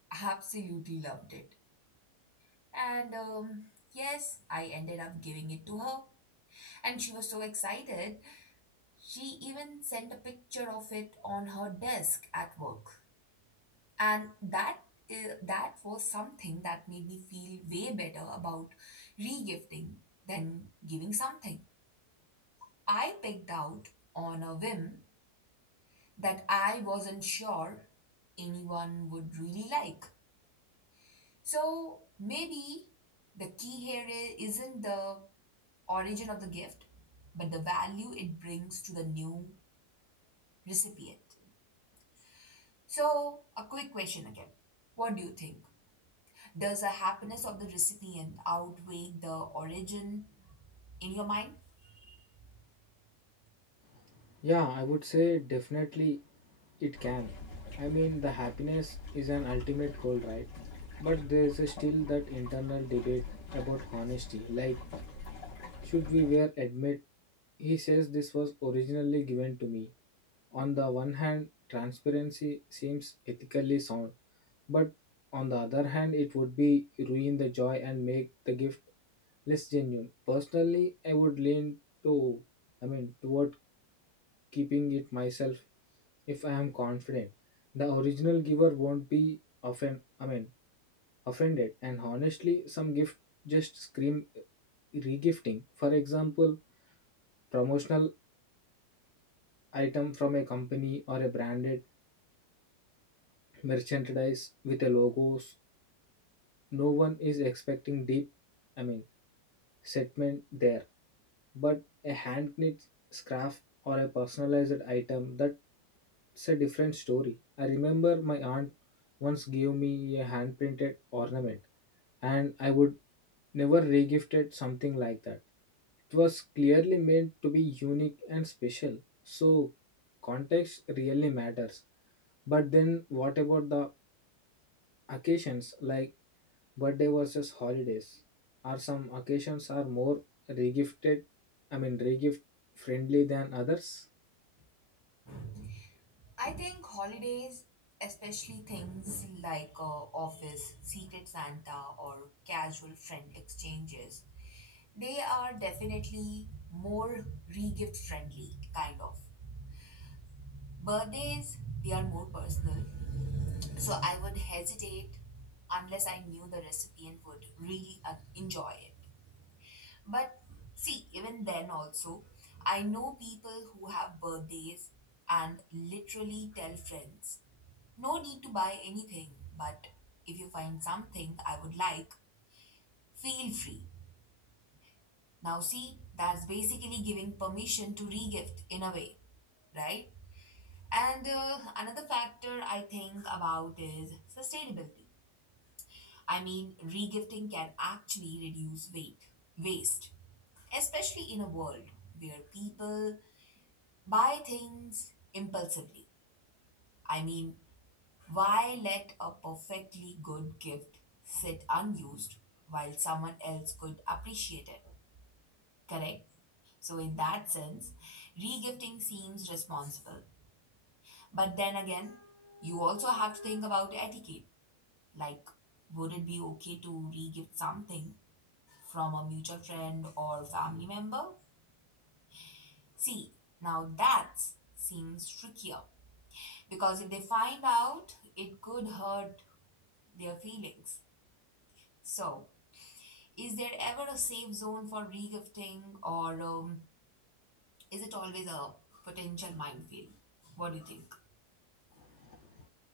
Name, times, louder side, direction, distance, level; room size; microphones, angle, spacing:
voice 1, 0.1-1.5 2.7-6.1 6.5-8.5 9.0-13.0 14.0-20.0 20.3-21.6 22.9-23.9 24.1-25.0 26.2-27.8 28.4-30.1 31.0-31.2 31.4-32.9 33.3-35.3 35.9-36.8 37.3-39.6 40.7-41.2 42.2-42.6 42.9-44.5 45.0-45.7 46.3-50.3 51.0-51.6 51.8-52.2 145.3-145.9 146.4-147.6 148.0-165.4 165.7-168.9 169.6-174.8 175.3-177.3 178.0-179.9 180.3-182.0 182.5-182.8 183.2-183.9 185.4-189.1 189.7-190.1 190.3-190.6 190.9-194.9 195.9-199.1 199.6-200.0 200.6-203.5 204.1-206.0 207.0-207.6 208.2-210.9 211.3-212.3 212.7-214.9 215.9-216.2 216.8-220.2 221.0-224.4 225.1-225.4 225.9-228.2 228.8-231.4 232.3-233.3 233.6-234.5 234.8-235.9 236.3-239.4 240.1-241.0 242.0-246.8 247.9-250.1 250.4-251.1, left 1 dB, 30° right, 0.4 m, -37 dB
voice 2, 54.4-56.2 56.8-57.3 57.8-60.4 61.0-63.2 63.5-64.8 65.8-67.0 67.6-69.9 70.5-74.1 74.7-74.9 75.3-78.8 79.5-81.7 82.0-82.4 82.8-83.5 84.5-85.6 86.3-87.3 87.7-89.4 89.6-90.5 91.3-93.1 93.4-94.2 94.9-96.6 97.5-98.1 99.7-101.8 103.6-105.5 106.7-108.3 108.8-109.0 109.8-110.8 111.5-112.8 113.1-113.6 113.9-115.5 116.4-118.7 119.2-121.6 122.2-122.9 123.5-125.4 126.1-129.0 129.3-129.7 130.2-131.8 132.5-133.9 135.1-136.1 136.8-138.2 138.6-140.2 140.5-141.2 141.7-142.4 142.8-144.0, left 1 dB, 65° left, 0.7 m, -30 dB
sound 1, 56.9-66.4, left 3 dB, 85° left, 1.7 m, -43 dB
4.4 x 2.1 x 2.4 m
omnidirectional pair, 1.8 m